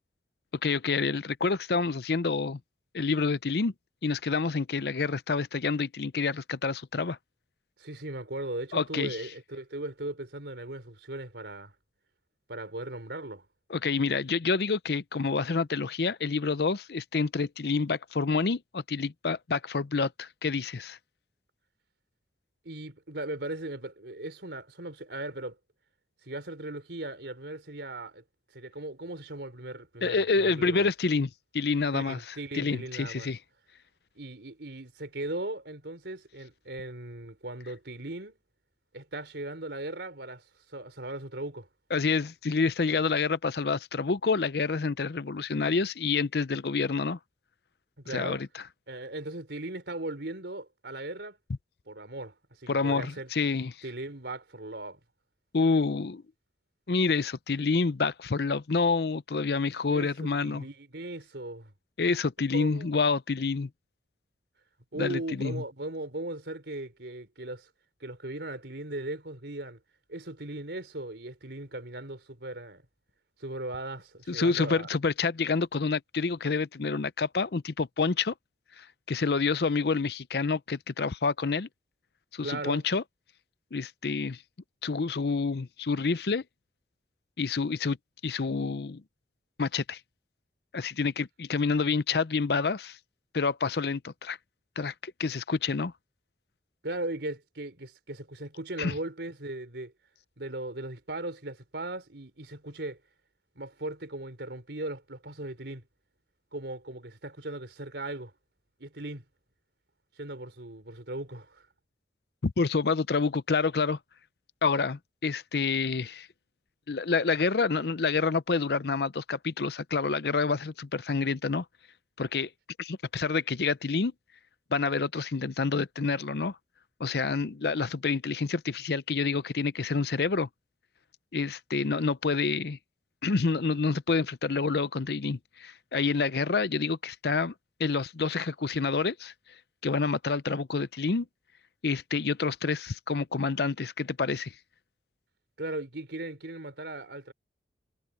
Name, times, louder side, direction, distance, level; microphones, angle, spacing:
voice 1, 0.6-2.6 2.9-3.7 4.0-7.2 8.7-9.2 13.7-21.0 30.0-32.2 32.5-33.4 41.9-47.2 48.1-48.6 52.7-53.8 55.5-56.2 56.9-60.6 62.0-63.7 65.0-65.6 74.3-78.3 78.8-81.7 82.3-83.0 83.7-84.4 84.8-86.4 87.4-88.0 88.2-89.0 89.6-90.0 90.7-93.0 93.3-94.4 94.8-95.9 98.8-98.9 112.4-114.0 114.6-116.3 116.9-121.6 122.2-122.5 122.8-124.1 124.7-126.6 127.0-130.5 131.3-132.8 133.2-137.5 137.8-139.3 139.8-141.3 141.8-144.5, left 4 dB, 60° left, 0.6 m, -28 dB
voice 2, 7.8-11.7 12.5-13.4 22.6-25.6 26.2-28.2 28.5-30.9 31.9-33.3 34.2-38.3 38.9-40.4 40.7-41.7 48.0-48.4 48.9-51.4 51.9-53.3 53.8-55.0 59.9-61.7 62.5-62.9 64.9-67.7 68.0-69.8 70.1-72.8 73.4-74.9 82.4-82.8 96.8-99.9 100.4-103.0 103.6-105.8 106.5-108.3 108.8-109.2 110.2-111.6 145.6-147.3, right 2 dB, 75° right, 3.8 m, -38 dB
head